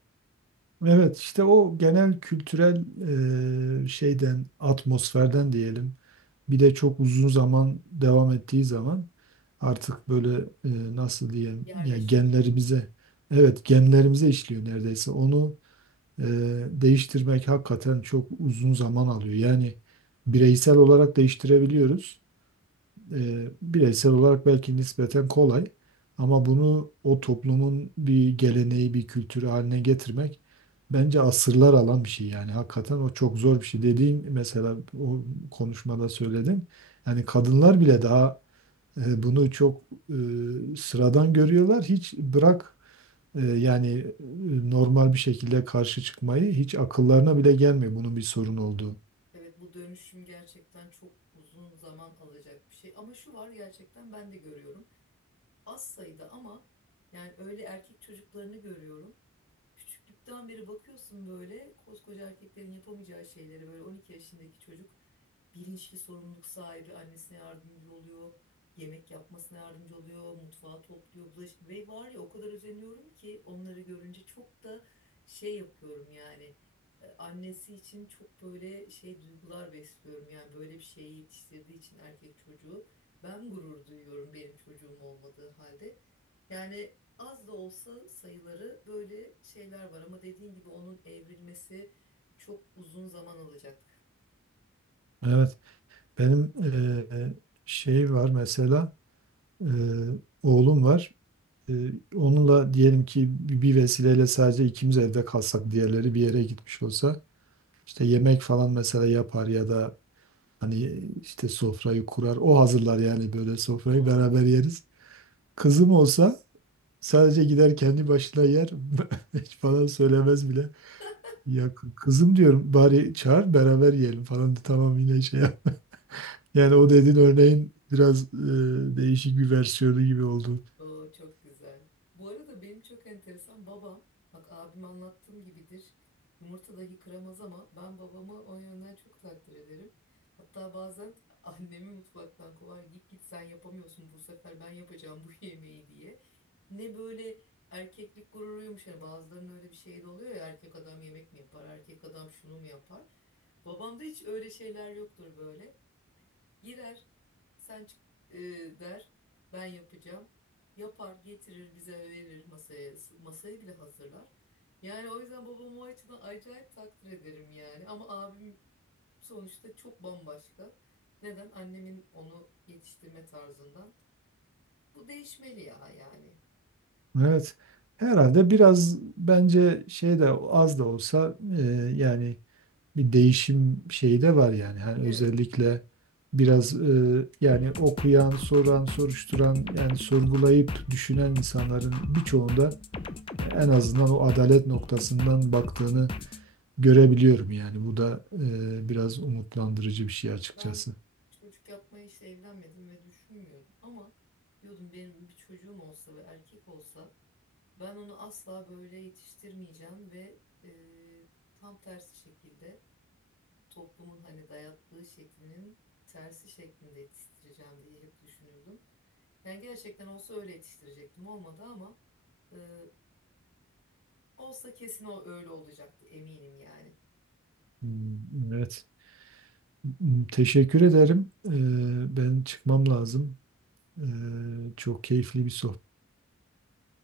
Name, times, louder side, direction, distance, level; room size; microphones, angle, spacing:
voice 1, 0.8-5.9 6.5-9.0 9.6-12.9 13.3-15.5 16.2-19.7 20.3-22.1 23.0-25.7 26.2-30.3 30.9-36.6 37.1-38.3 39.0-39.7 40.1-42.6 43.3-48.9 95.2-95.5 96.2-97.3 97.7-98.9 99.6-100.2 100.4-101.1 101.7-107.2 108.0-109.9 110.6-114.8 115.6-116.4 117.0-119.0 119.6-121.0 121.5-125.5 126.1-130.6 177.1-177.5 178.0-182.4 182.9-185.8 186.3-192.7 193.4-196.1 196.8-200.5 227.8-228.8 229.8-233.3 234.0-235.8, right 3 dB, 80° right, 0.8 m, -22 dB
voice 2, 11.6-12.1 49.3-54.8 55.7-56.6 57.1-59.1 59.9-64.9 65.5-68.4 68.8-75.0 75.3-76.5 77.0-82.9 83.2-86.0 86.5-86.9 87.2-91.9 92.4-94.0 113.9-114.4 119.6-119.8 121.0-121.4 130.8-131.9 132.1-134.0 134.3-135.9 136.4-139.9 140.4-146.2 146.7-147.4 147.7-153.0 153.6-155.7 156.6-157.0 157.7-157.9 158.3-159.1 159.5-160.3 160.8-164.3 164.8-168.6 169.2-170.7 171.2-173.9 174.9-176.4 185.0-185.3 200.5-200.9 201.4-204.1 204.6-207.1 207.8-211.3 211.6-212.8 213.8-215.8 216.1-217.0 217.4-218.8 219.4-222.0 222.5-222.9 224.4-227.0, left 1 dB, 70° left, 4.2 m, -47 dB
sound 1, 187.5-196.4, left 3 dB, 25° left, 0.4 m, -37 dB
6.7 x 4.1 x 4.0 m
head